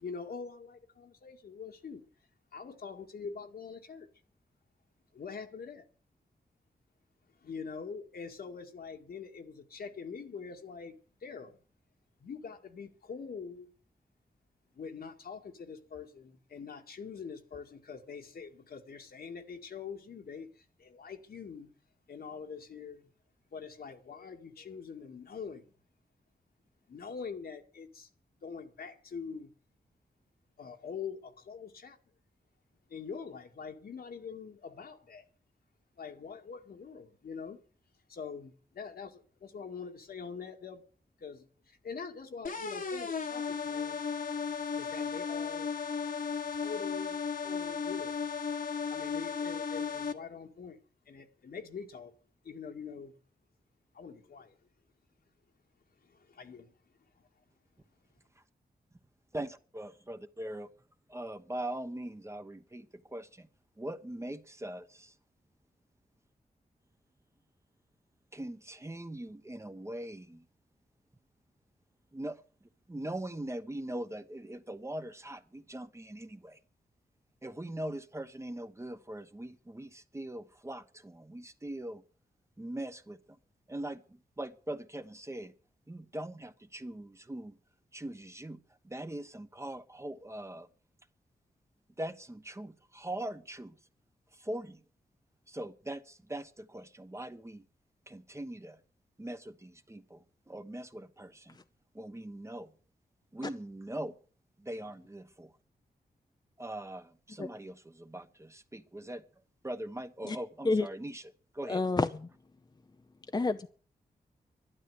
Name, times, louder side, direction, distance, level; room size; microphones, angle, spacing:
voice 1, 0.0-2.0 2.5-4.1 5.1-5.9 7.4-11.6 12.2-13.7 14.7-21.7 22.1-23.1 23.5-25.7 26.9-28.1 28.4-29.5 30.6-32.0 32.9-35.3 36.0-37.6 38.1-40.8 41.2-44.0 44.8-45.7 46.6-48.1 48.9-50.8 51.1-52.1 52.4-53.2 53.9-54.6 56.0-56.7, left 5 dB, 75° left, 2.1 m, -44 dB
sound 1, 42.4-50.1, left 6 dB, 60° left, 1.6 m, -35 dB
voice 2, 59.3-60.7 61.1-62.8 63.1-63.5 63.8-65.1 68.3-70.4 72.1-72.4 72.9-76.6 77.4-82.0 82.6-83.2 83.7-84.0 84.4-85.5 85.9-87.5 87.9-88.6 88.9-90.7 92.0-93.7 94.5-94.8 95.5-97.6 98.1-98.8 99.2-100.2 100.5-101.6 101.9-102.7 103.3-104.1 104.6-105.5 106.6-109.2 109.6-111.2 111.6-111.8, right 1 dB, 15° right, 1.1 m, -41 dB
voice 3, 111.7-112.3 113.3-113.7, left 3 dB, 25° left, 0.7 m, -29 dB
12.0 x 11.5 x 8.0 m
cardioid pair, 80°, 16 cm